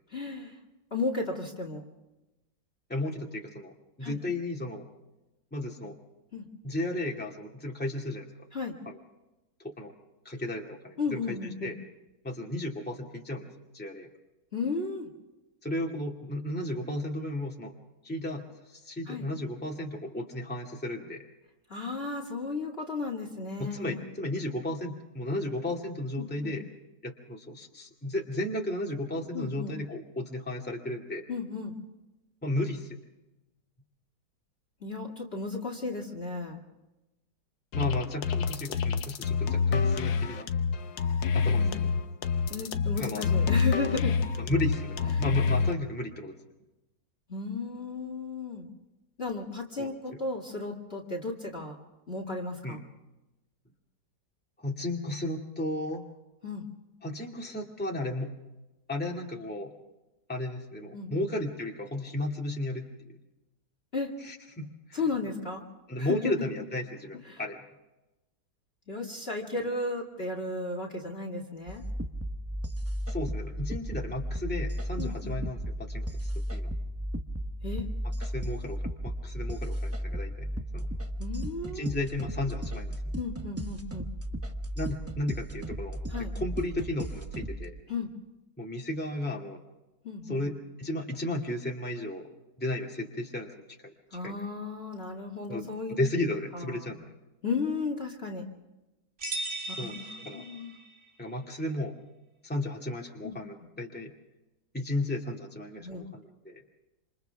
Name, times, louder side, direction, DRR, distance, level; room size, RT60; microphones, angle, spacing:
voice 1, 0.1-0.6 0.9-1.8 4.0-4.2 6.3-6.5 8.5-8.7 11.0-11.7 14.5-15.1 19.1-19.3 21.7-24.0 26.2-26.6 29.3-29.7 31.3-31.7 34.8-36.6 41.6-41.8 42.5-44.2 45.0-45.2 47.3-48.7 49.2-51.8 52.1-52.8 56.4-56.6 60.9-61.3 63.9-64.1 64.9-65.7 66.0-66.5 67.3-67.4 68.9-71.8 75.0-75.4 77.6-77.9 81.2-81.9 83.2-84.1 86.1-86.3 87.9-88.1 90.0-90.5 94.1-95.9 96.5-96.9 97.4-98.5 99.7-100.7 103.2-103.4 105.8-106.1, left 3 dB, 35° left, 2 dB, 2.2 m, -34 dB
voice 2, 2.9-4.9 5.5-6.0 6.6-8.3 8.9-9.0 9.6-9.9 10.2-11.4 11.6-11.8 12.2-13.5 13.7-14.1 15.6-17.7 18.0-21.3 23.6-26.6 27.0-31.2 32.4-33.0 37.7-40.5 41.3-42.0 43.0-43.3 44.4-46.4 49.8-49.9 52.6-52.8 54.6-56.1 57.0-58.3 58.9-59.7 60.3-63.1 64.2-65.0 65.9-67.6 73.1-76.7 78.2-80.9 81.7-82.9 84.8-86.0 86.3-87.7 88.6-89.6 90.3-92.3 92.6-93.5 93.8-94.4 95.5-97.0 99.8-100.4 101.2-102.0 102.4-104.1 104.7-106.6, left 1 dB, 5° left, -1 dB, 2.2 m, -34 dB
sound 1, 37.7-45.7, left 5 dB, 85° left, 1.7 m, -27 dB
sound 2, 71.7-87.7, equal, 15° right, 0.6 m, -35 dB
sound 3, 99.2-101.0, right 2 dB, 35° right, 1.8 m, -37 dB
27.5 x 27.0 x 3.5 m, 0.99 s
omnidirectional pair, 2.0 m